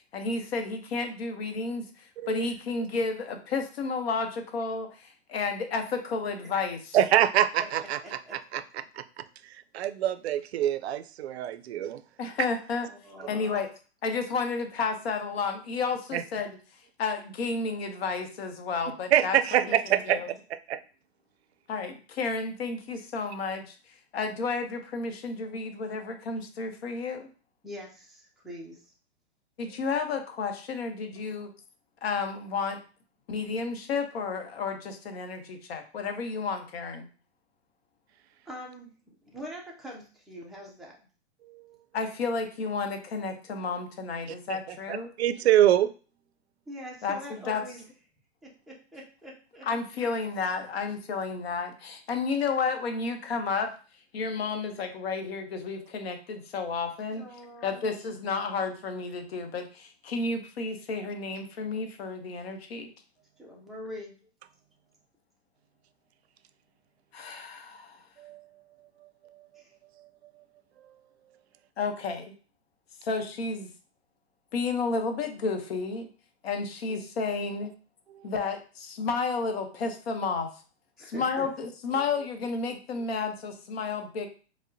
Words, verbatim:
And he said he can't do readings, but he can give epistemological and ethical advice. I love that kid. I swear I do. Anyway, I just wanted to pass that along. He also said uh, gaming advice as well, but that's what he can do. All right, Karen, thank you so much. Uh, do I have your permission to read whatever comes through for you? Yes, please. Did you have a question, or did you um, want mediumship, or or just an energy check? Whatever you want, Karen. Um, whatever comes to you. How's that? I feel like you want to connect to Mom tonight. Is that true? Me too. Yes. That's so that's. I'm feeling that. I'm feeling that. And you know what? When you come up, your mom is like right here because we've connected so often Aww. That this is not hard for me to do. But can you please say her name for me for the energy? Sure. Marie. Okay. So she's being a little bit goofy, and she's saying that smile, it'll piss them off. Smile, smile, you're going to make them mad, so smile big,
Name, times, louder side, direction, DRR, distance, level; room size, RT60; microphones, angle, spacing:
voice 1, 0.0-7.0 12.2-12.9 13.3-13.7 14.0-16.5 17.0-19.7 20.1-20.3 21.7-23.8 24.1-27.3 29.6-31.5 32.0-32.8 33.3-37.1 41.9-45.1 47.0-47.2 47.5-47.6 49.7-53.7 54.1-57.2 57.6-62.9 67.1-68.0 71.8-72.3 73.0-73.7 74.5-76.1 76.4-77.7 78.2-80.5 81.0-84.3, left 4 dB, 65° left, 7 dB, 0.8 m, -31 dB
voice 2, 6.9-8.6 9.0-9.1 9.4-12.0 16.1-16.2 19.1-20.2 20.7-20.8 41.4-41.6 44.5-45.9 68.2-68.4 78.1-78.3, right 11 dB, 70° right, 11 dB, 0.5 m, -25 dB
voice 3, 8.0-8.4 12.9-13.6 19.7-20.0 27.6-28.8 38.5-38.9 39.2-41.0 46.7-47.8 48.4-49.7 57.1-57.8 63.4-64.1 69.6-69.7 81.0-81.5, equal, ahead, -3 dB, 0.4 m, -43 dB
4.9 x 2.1 x 2.6 m, 0.37 s
hypercardioid pair, 130°, 33 cm